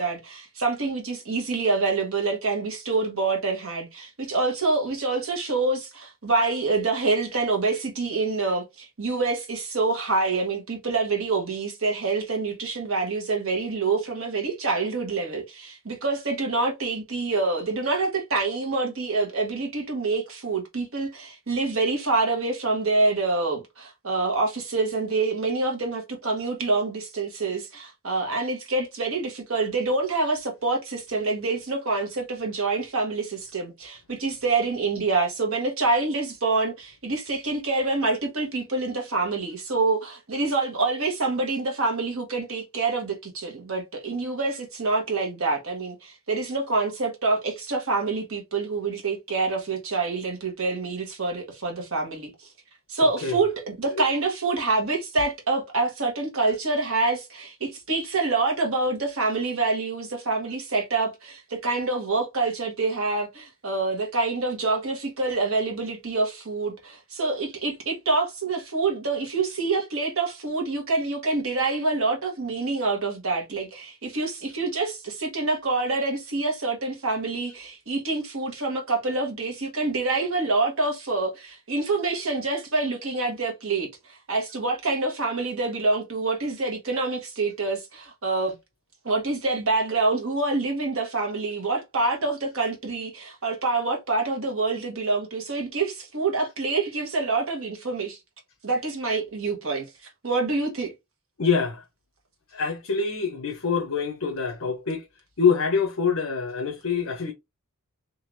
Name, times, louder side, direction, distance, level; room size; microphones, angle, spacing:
voice 1, 0.0-52.3 52.9-83.9 84.3-88.5 89.0-98.2 98.6-99.9 100.2-100.9, right 3 dB, 65° right, 1.4 m, -26 dB
voice 2, 53.0-53.4 54.0-54.1 101.4-101.8 102.5-105.0 105.4-107.3, left 5 dB, 65° left, 0.8 m, -25 dB
3.8 x 2.7 x 3.0 m
head